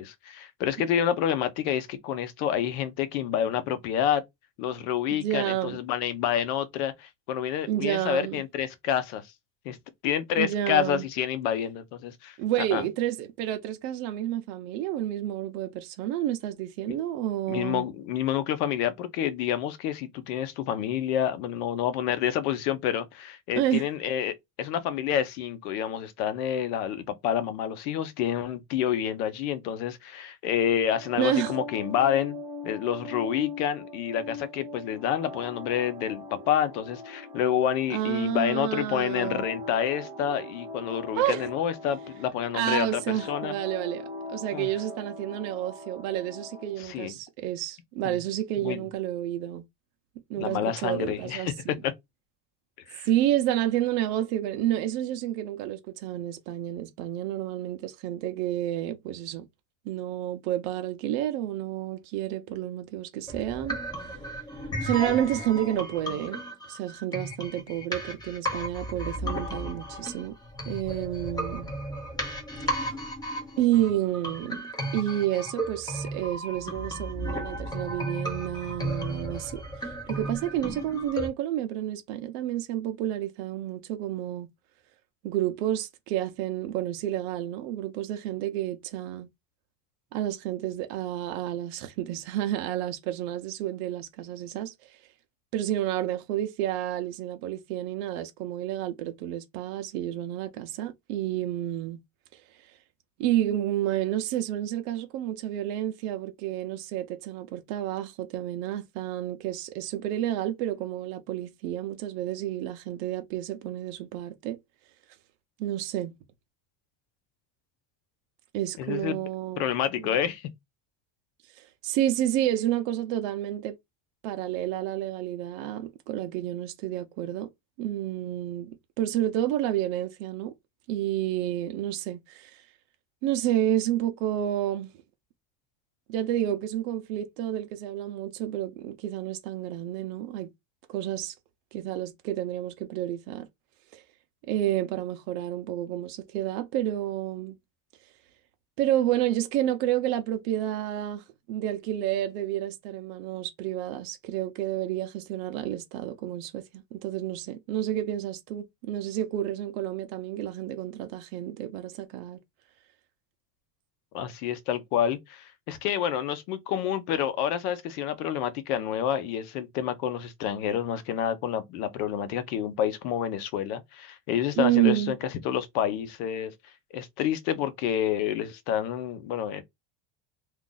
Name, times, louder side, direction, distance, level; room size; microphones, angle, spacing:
voice 1, 0.0-4.2 4.6-9.2 9.6-9.8 10.0-12.4 12.7-12.8 17.5-32.4 32.6-43.5 44.5-44.7 46.8-47.1 48.0-48.2 48.6-48.8 50.4-51.9 52.9-53.1 118.8-119.2 119.6-120.5 164.1-175.2 175.4-176.5 176.9-179.6, left 9 dB, 85° left, 0.8 m, -28 dB
voice 2, 5.1-5.8 7.7-8.4 10.4-11.0 12.4-17.9 23.5-23.8 31.2-31.5 37.9-39.5 41.2-41.5 42.5-49.6 50.3-51.8 53.0-59.5 59.9-63.8 64.8-66.4 66.7-70.3 70.7-71.7 72.7-72.8 73.6-74.6 74.9-84.5 85.2-89.3 90.1-94.7 95.5-102.0 102.3-102.4 103.2-114.6 115.6-116.1 118.5-119.7 120.0-120.2 121.6-123.8 124.2-127.5 127.8-130.5 130.9-132.6 133.2-134.9 136.1-140.5 140.9-141.3 141.7-143.5 143.9-144.0 144.4-147.6 148.8-162.4 174.6-175.1, right 12 dB, 70° right, 0.7 m, -30 dB
sound 1, 30.8-46.8, left 1 dB, 10° right, 0.4 m, -41 dB
sound 2, 63.3-81.3, right 1 dB, 10° left, 0.8 m, -34 dB
2.6 x 2.4 x 3.8 m
cardioid pair, 160°, 45 cm